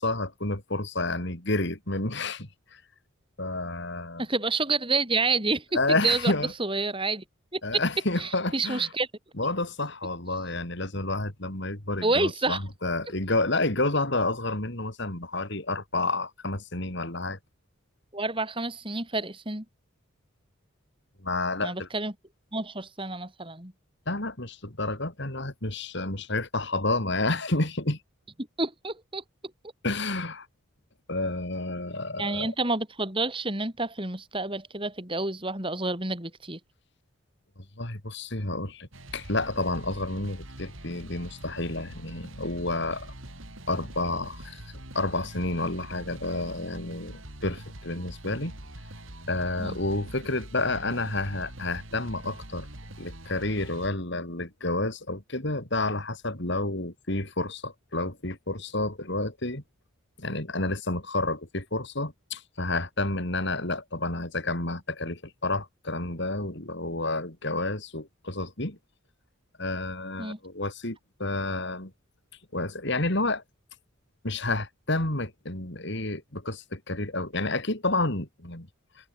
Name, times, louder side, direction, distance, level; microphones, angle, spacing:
voice 1, 0.0-2.8 3.4-4.2 5.7-6.5 7.6-8.9 9.4-17.4 21.2-21.9 24.1-28.0 29.8-30.5 31.1-32.5 37.6-43.1 43.7-44.6 44.9-48.5 49.3-52.7 53.0-59.6 60.2-68.8 69.6-71.9 72.5-73.4 74.2-78.7, left 2 dB, 55° left, 3.6 m, -30 dB
voice 2, 4.2-6.3 6.6-7.2 7.5-7.8 8.2-9.1 12.0-12.6 18.1-19.6 21.6-22.1 22.5-23.7 28.6-29.2 32.2-36.6 49.6-49.8 70.2-70.4, right 3 dB, 25° right, 4.6 m, -29 dB
sound 1, 38.9-53.9, right 1 dB, 70° right, 6.5 m, -44 dB
head